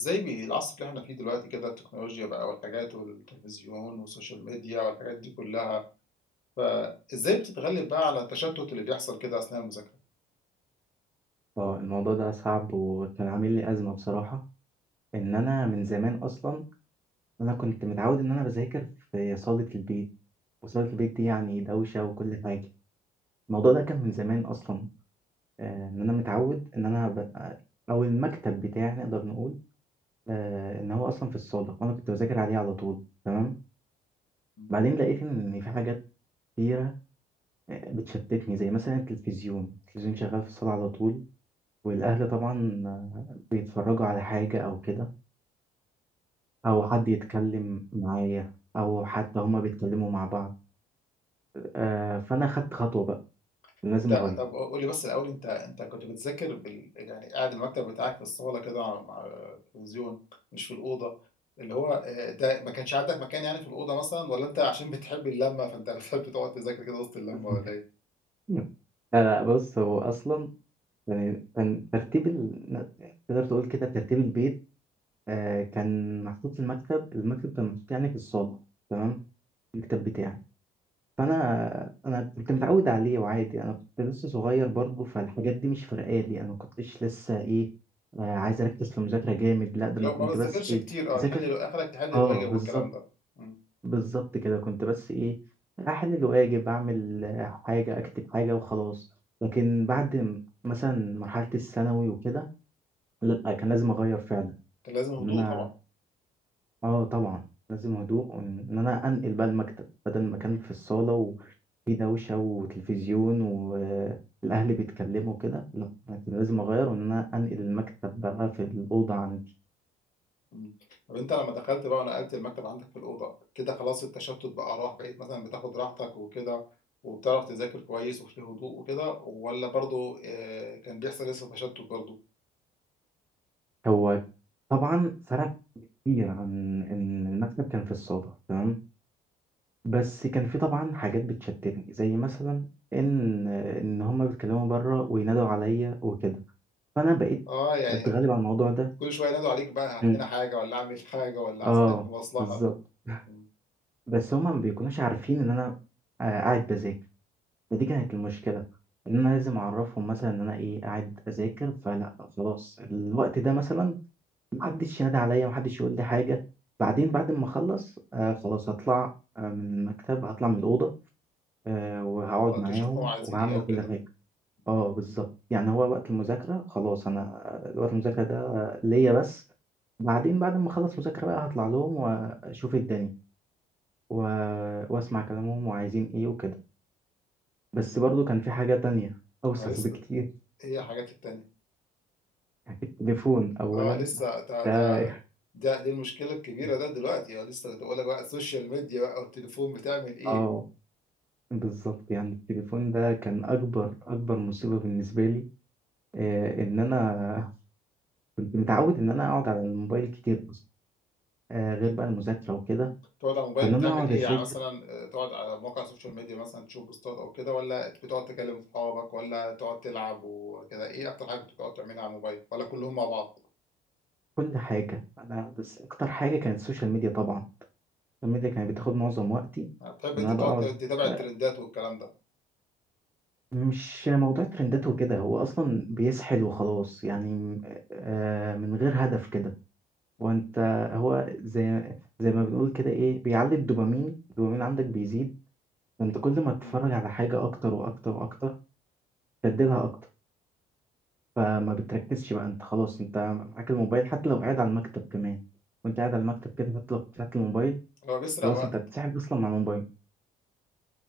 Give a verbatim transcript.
زي بي العصر اللي إحنا فيه دلوقتي كده التكنولوجيا بقى والحاجات والتلفزيون والسوشيال ميديا والحاجات دي كلّها، فإزاي بتتغلب بقى على التشتت اللي بيحصل كده أثناء المذاكرة؟ آه، الموضوع ده صعب وكان عامل لي أزمة بصراحة، إن أنا من زمان أصلًا أنا كنت متعوّد إن أنا باذاكر في صالة البيت، وصالة البيت دي يعني دوشة وكل حاجة. الموضوع ده كان من زمان أصلًا، آآ إن أنا متعوّد إن أنا بابقى أو المكتب بتاعي نقدر نقول آآ إن هو أصلًا في الصالة، وأنا كنت باذاكر عليه على طول، تمام. إمم. بعدين لقيت إن في حاجات كتيرة آآ بتشتتني، زي مثلًا التلفزيون، التلفزيون شغال في الصالة على طول، والأهل طبعًا آه، بيتفرّجوا على حاجة أو كده، أو حد يتكلّم معايا، أو حتى هُم بيتكلّموا مع بعض، آآ فأنا خدت خطوة بقى، لازم أنت أغيّر. طب ق قُل لي بس الأول أنت أنت كنت بتذاكر بال يعني قاعد المكتب بتاعك في الصالة كده مع التلفزيون مش في الأوضة، اللي هو آآ ده ما كانش عندك مكان يعني في الأوضة مثلًا والّا أنت عشان بتحب اللمة فأنت بتحب تقعد تذاكر كده وسط اللمة والّا إيه؟ لا، لأ بُص، هو أصلًا يعني كان ترتيب ال ن تقدر تقول كده ترتيب البيت آآ كان محطوط في المكتب، المكتب كان محطوط يعني في الصالة، تمام، المكتب بتاعي. فأنا أنا كنت متعوّد عليه وعادي، أنا كنت لسه صغير برضه، فالحاجات دي مش فارقة لي، أنا ما كنتش لسه إيه، آآ عايز أركّز في المذاكرة جامد، لأ ده اللي أنا هو ما كنت بس بتذاكرش كتير آه، تحل باذاكر ال آخرك تحل آه، الواجب بالضبط، والكلام ده. إمم. بالضبط كده، كنت بس إيه، أحل الواجب، أعمل حاجة، أكتب حاجة وخلاص. لكن بعد م مثلًا مرحلة الثانوي وكده، لأ، كان لازم أغيّر فعلًا، كان لازم إن هدوء أنا طبعًا. آه طبعًا، لازم هدوء وإن أنا أنقل بقى المكتب، بدل ما كان في الصالة وفي دوشة وتلفزيون والأهل بيتكلموا وكده، لأ، أنا كان لازم أغيّر وإن أنا أنقل المكتب بقى في الأوضة عندي. إمم. طب أنت لمّا دخلت بقى ونقلت المكتب عندك في الأوضة، كده خلاص التشتت بقى راح، بقيت مثلًا بتاخد راحتك وكده، وبتعرف تذاكر كويس وفي هدوء وكده، والّا برضه آآ كان بيحصل لسه تشتت برضه؟ هو طبعًا فرق كتير عن إن المكتب كان في الصالة، تمام؟ بس كان في طبعًا حاجات بتشتتني، زي مثلًا إن إن هُم بيتكلموا برّه وينادوا عليَّ وكده، فأنا بقيت آه، يعني أتغلب على الموضوع ده. كل شوية ينادوا عليك بقى هات إمم، لنا حاجة والّا اعمل حاجة والّا عايزينك في آه، مصلحة. بالضبط. إمم. بس هُم ما بيكونوش عارفين إن أنا آآ قاعد باذاكر، فدي كانت المشكلة، إن أنا لازم أعرّفهم مثلًا إن أنا إيه، قاعد باذاكر، فلأ خلاص الوقت ده مثلًا ما حدش ينادي عليَّ، ما حدش يقول لي حاجة، بعدين بعد أمّا أخلّص آآ خلاص هاطلع آآ من المكتب، هاطلع من الأوضة آآ وهاقعد آه، تشوفهم معاهم عايزين إيه وهاعمل أو كل كده. حاجة. آه بالضبط، يعني هو وقت المذاكرة خلاص أنا وقت المذاكرة ده ليّا بس، بعدين بعد أمّا أخلّص مذاكرة بقى هاطلع لهم وأشوف الدنيا و وأسمع كلامهم وعايزين إيه وكده. بس برضه كان في حاجة تانية آه أوسخ لسه بكتير، إيه الحاجات التانية؟ التليفون آه أولًا لسه ده ده ده ده دي المشكلة الكبيرة ده دلوقتي، آه لسه كنت باقول لك بقى السوشيال ميديا بقى والتليفون بتعمل إيه. آه، بالضبط، يعني التليفون ده كان أكبر أكبر مصيبة بالنسبة لي، آآ إن أنا كنت متعوّد إن أنا أقعد على الموبايل كتير أصلًا، آآ غير بقى المذاكرة وكده، تقعد على الموبايل فإن أنا تعمل أقعد إيه؟ يعني أذاكر مثلًا آآ تقعد على مواقع السوشيال ميديا مثلًا تشوف بوستات أو كده والّا بتقعد تكلم صحابك والّا تقعد تلعب وكده، إيه أكتر حاجة كنت بتقعد تعملها على الموبايل والّا كلّهم مع بعض؟ كل حاجة، أنا بس أكتر حاجة كانت السوشيال ميديا طبعًا، السوشيال ميديا كانت بتاخد معظم وقتي، آه، بتحب إن أنت أنا تقعد ت باقعد تتابع آآ الترندات والكلام ده. مش موضوع ترندات وكده، هو أصلًا بيسحل وخلاص، يعني م آآ من غير هدف كده. هو أنت هو زي زي ما بنقول كده إيه، بيعلّي الدوبامين، الدوبامين عندك بيزيد، فأنت كل ما إمم. تتفرّج على حاجة أكتر وأكتر وأكتر، تدّي لها أكتر، فما بتركّزش بقى، أنت خلاص أنت معاك الموبايل حتى لو قاعد على المكتب كمان، وأنت قاعد على المكتب كده حتى لو فتحت الموبايل، هو بيسرق خلاص أنت وقتك. هتتسحب أصلًا مع الموبايل.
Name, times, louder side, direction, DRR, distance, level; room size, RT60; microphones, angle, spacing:
voice 1, 0.0-5.8 6.6-9.8 34.6-34.7 54.1-60.2 60.5-61.1 61.6-67.8 79.8-79.9 90.0-92.9 93.4-93.5 104.8-105.7 120.5-120.7 121.1-126.6 127.0-132.1 147.5-148.1 149.0-151.7 152.0-152.6 153.3-153.4 172.4-173.6 187.9-188.0 189.6-189.8 190.6-191.4 193.7-195.1 195.5-200.4 212.8-212.9 213.2-223.2 229.8-232.1 246.6-246.8 258.0-258.7, left 3 dB, 50° left, 3 dB, 1.1 m, -32 dB
voice 2, 11.6-14.4 15.1-16.6 17.4-18.9 19.1-20.0 20.6-22.6 23.5-24.9 25.6-27.5 27.9-29.6 30.3-33.0 33.3-33.5 34.7-36.0 36.6-36.9 37.7-41.2 41.8-45.1 46.6-48.5 48.7-50.5 51.5-53.2 53.8-54.4 67.5-67.6 68.5-68.6 69.1-70.5 71.1-74.5 75.3-78.6 78.9-79.2 79.7-80.4 81.2-87.7 88.1-90.8 91.1-91.4 92.1-92.8 93.8-95.3 95.8-98.0 98.3-99.1 99.4-100.4 100.6-102.5 103.2-104.5 105.2-105.6 106.8-107.4 107.7-109.7 110.1-111.5 111.9-114.2 114.4-119.4 133.8-134.2 134.7-135.5 136.1-138.8 139.8-142.6 142.9-146.4 147.0-147.4 147.9-148.9 150.0-150.2 151.6-152.0 152.4-152.7 153.1-153.2 154.1-155.7 156.2-156.9 157.7-158.6 159.1-164.0 164.5-166.4 166.8-169.1 169.4-170.9 171.7-174.0 174.7-179.4 180.0-183.1 184.1-186.5 187.7-189.1 189.4-190.3 192.7-194.1 194.6-195.2 200.3-200.6 201.5-205.4 206.1-207.5 208.4-210.6 211.5-212.9 213.6-214.4 224.4-227.4 228.2-229.7 230.2-230.7 231.0-231.2 233.5-239.5 240.2-241.9 242.2-245.3 246.0-248.6 249.4-249.9 251.4-254.8 255.1-255.4 255.8-257.8 258.4-259.9, right 2 dB, 10° right, 1 dB, 0.4 m, -28 dB
2.8 x 2.5 x 2.7 m, 0.29 s
cardioid pair, 110°, 17 cm